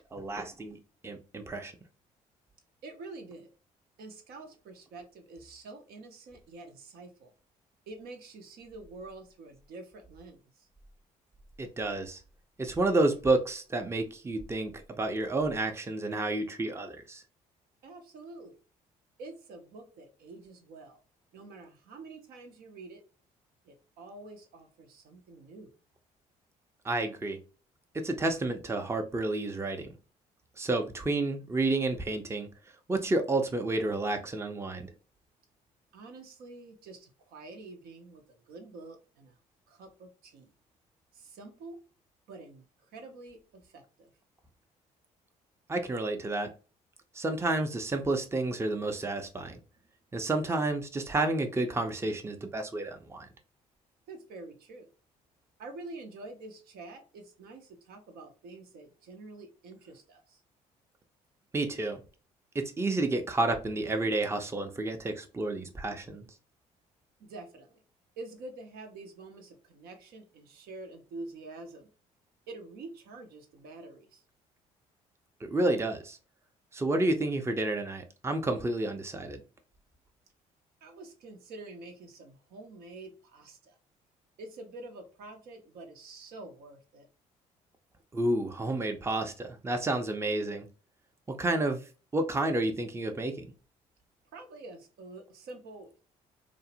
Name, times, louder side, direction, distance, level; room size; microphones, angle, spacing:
voice 1, 0.1-1.7 11.6-12.2 12.6-17.2 26.8-27.4 27.9-29.9 30.6-34.9 45.7-46.5 47.1-49.6 50.1-53.3 61.5-62.0 62.5-66.3 75.4-76.2 76.7-79.4 88.1-90.7 91.3-93.5, right 2 dB, 15° right, 0.5 m, -30 dB
voice 2, 2.8-3.5 4.0-7.3 7.9-10.7 17.8-18.6 19.2-21.0 21.3-23.0 23.6-25.7 35.9-39.4 39.7-40.5 41.1-41.8 42.3-44.1 54.1-54.9 55.6-60.4 67.2-67.8 68.2-71.9 72.5-74.2 80.8-83.8 84.4-87.1 94.3-96.0, right 2 dB, 70° right, 0.6 m, -47 dB
2.5 x 2.0 x 2.7 m
hypercardioid pair, 55°, 17 cm